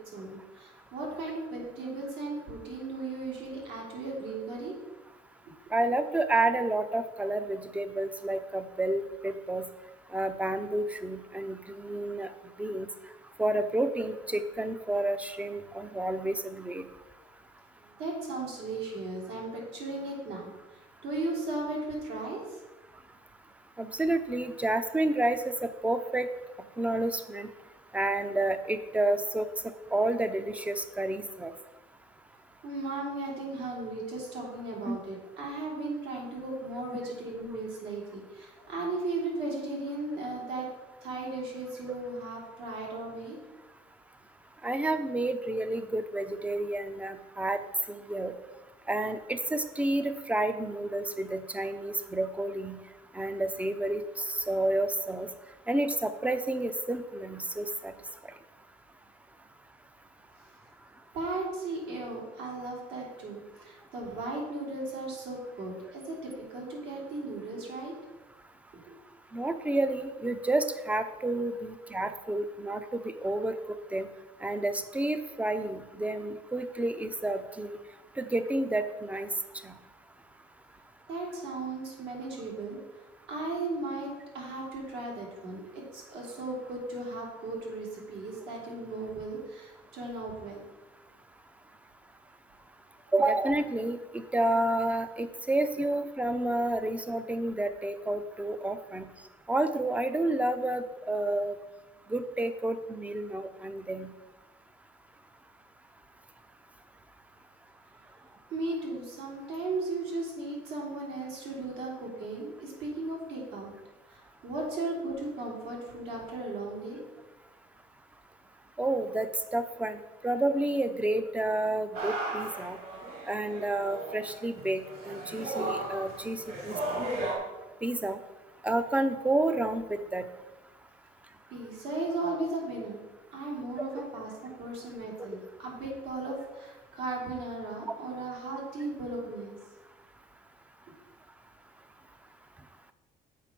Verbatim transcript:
So, what kind of vegetables and protein do you usually add to your green curry? I love to add a lot of color vegetables like uh, bell peppers, uh, bamboo shoot, and green beans. For a protein, chicken for a shrimp are always a great. That sounds delicious. I'm picturing it now. Do you serve it with rice? Absolutely, jasmine rice is a perfect acknowledgement, and uh, it uh, soaks up all the delicious curry sauce. Mm, I'm getting hungry just talking about it. I have been trying to cook more vegetarian meals lately. Any favorite vegetarian uh, that Thai dishes you have tried or made? I have made really good vegetarian uh, pad see ew, and it's a stir fried noodles with a Chinese broccoli and a savory soy sauce, and it's surprisingly simple and so satisfying. Patsy ew, I love that too. The white noodles are so good. Is it difficult to get the noodles right? Not really, you just have to be careful not to be overcook them, and uh, stir frying them quickly is a key to getting that nice chop. That sounds manageable. I might have to try that one. It's uh, so good to have go-to recipes that you know will turn out well. Definitely, it uh, it saves you from uh, resorting the takeout too often. Although I do love a, a good takeout meal now and then. Me too. Sometimes you just need someone else to do the cooking. Speaking of takeout, what's your go-to comfort food after a long day? Oh, that's tough one. Probably a great uh, good pizza and uh, freshly baked and cheesy uh, cheesy pizza. Pizza uh, can't go wrong with that. Pizza is always a winner. I'm more of a pasta person myself. A big bowl of carbonara or a hearty bolognese.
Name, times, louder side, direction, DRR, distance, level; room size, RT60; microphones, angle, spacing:
voice 1, 0.1-4.8 17.8-22.6 32.6-40.7 41.0-43.4 61.1-66.2 66.5-67.9 68.9-69.0 81.1-90.6 108.5-113.7 114.1-117.0 131.5-133.0 133.3-139.6, right 2 dB, 80° right, -3 dB, 2.9 m, -36 dB
voice 2, 5.7-9.6 10.1-12.3 12.6-12.9 13.4-16.8 23.8-26.3 26.8-27.5 27.9-29.5 29.9-31.5 34.9-35.0 44.6-47.6 47.9-48.3 48.9-52.8 53.1-55.3 55.7-57.9 69.3-73.5 73.9-74.1 74.4-77.8 78.2-79.3 79.6-79.7 93.1-99.1 99.5-101.5 102.1-104.1 118.8-122.8 123.3-127.1 127.8-128.2 128.6-130.2, right 2 dB, 10° right, 9 dB, 0.6 m, -30 dB
sound 1, 121.9-127.4, right 2 dB, 60° right, 2.5 m, -36 dB
7.4 x 4.9 x 6.0 m, 1.1 s
cardioid pair, 110°, 17 cm